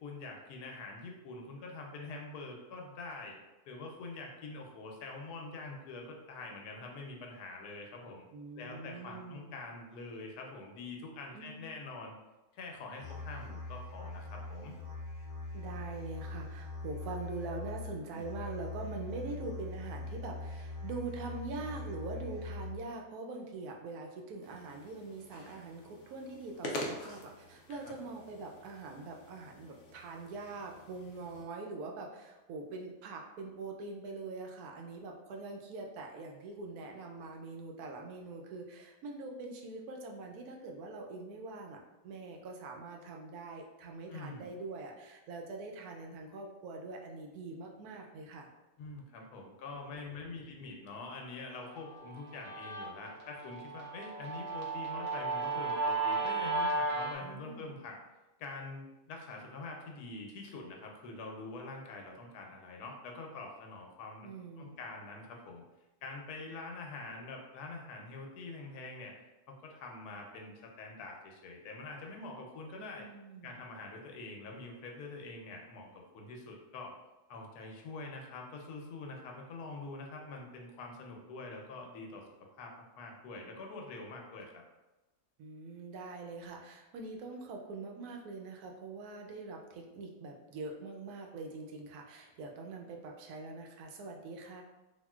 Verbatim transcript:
คุณอยากกินอาหารญี่ปุ่นคุณก็ทำเป็นแฮมเบอร์ก็ได้หรือว่าคุณอยากกินโอ้โฮแซลมอนย่างเกลือก็ได้เหมือนกันครับไม่มีปัญหาเลยครับผมอืแล้วแต่ความต้อมงการเลยครับผมดีทุกอันแน่แน่นอนแค่ขอให้ครบห้าหมู่ก็พอนะครับผมได้เลยค่ะโอ้โฮฟังดูแล้วน่าสนใจมากแล้วก็มันไม่ได้ดูเป็นอาหารที่แบบดูทำยากหรือว่าดูทานยากเพราะบางทีอะเวลาคิดถึงอาหารที่มันมีสารอาหารครบถ้วนที่ดีต่อสุขภาพอะเราจะมองไปแบบอาหารแบบอาหารแบบทานยากปรุงน้อยหรือว่าแบบโอ้โฮเป็นผักเป็นโปรตีนไปเลยอะค่ะอันนี้แบบค่อนข้างเครียดแต่อย่างที่คุณแนะนำมาเมนูแต่ละเมนูคือมันดูเป็นชีวิตประจำวันที่ถ้าเกิดว่าเราเองไม่ว่างอะแม่ก็สามารถทำได้ทำให้อืม ทานได้ด้วยอะแล้วจะได้ทานกันทั้งครอบครัวด้วยอันนี้ดีมากๆเลยค่ะอืมครับผมก็ไม่ไม่มีลิมิตเนาะอันเนี้ยเราควบคุมทุกอย่างเองอยู่แล้วถ้าคุณคิดว่าเอ๊ะอันนี้โปรตีนน้อยไปคุณก็เพิ่มโปรตีนเฮ้ยอันนี้ผักน้อยไปคุณก็เพิ่มผักการรักษาสุขภาพที่ดีที่สุดนะครับคือเรารู้ว่าร่างกายเราต้องการอะไรเนาะแล้วก็ตอบสนองความอืมต้องการนั้นครับผมการไปร้านอาหารแบบร้านอาหารเฮลทีแพงๆเนี่ยเขาก็ทำมาเป็นสแตนดาร์ดเฉยๆแต่มันอาจจะไม่เหมาะกับคุณก็ได้อืการทำมอาหารด้วยตัวเองแล้ว meal prep ด้วยตัวเองเนี่ยเหมาะกับคุณที่สุดก็ เอาใจช่วยนะครับก็สู้ๆนะครับแล้วก็ลองดูนะครับมันเป็นความสนุกด้วยแล้วก็ดีต่อสุขภาพมากๆด้วยแล้วก็รวดเร็วมากด้วยครับอืมได้เลยค่ะวันนี้ต้องขอบคุณมากๆเลยนะคะเพราะว่าได้รับเทคนิคแบบเยอะมากๆเลยจริงๆค่ะเดี๋ยวต้องนำไปปรับใช้แล้วนะคะสวัสดีค่ะ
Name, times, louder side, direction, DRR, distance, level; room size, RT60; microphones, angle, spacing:
voice 1, 0.0-3.4 3.7-8.2 8.6-12.1 12.5-14.7 27.7-27.9 44.1-44.5 48.8-58.0 58.4-64.3 64.6-65.6 66.0-69.1 69.5-73.0 73.4-77.0 77.3-82.2 82.6-84.6, left 3 dB, 85° left, 1 dB, 1.1 m, -45 dB
voice 2, 8.3-9.6 11.3-11.7 15.5-48.5 57.2-57.8 64.2-64.8 72.8-73.6 85.4-94.6, right 3 dB, 80° right, 1 dB, 1.0 m, -44 dB
Musical instrument, 13.0-22.9, left 2 dB, 35° right, 0.6 m, -42 dB
sound 1, 24.4-31.4, left 1 dB, 65° left, 0.7 m, -46 dB
Guitar, 51.6-57.2, right 3 dB, 55° right, 0.9 m, -35 dB
3.5 x 2.4 x 2.3 m, 1.0 s
omnidirectional pair, 1.6 m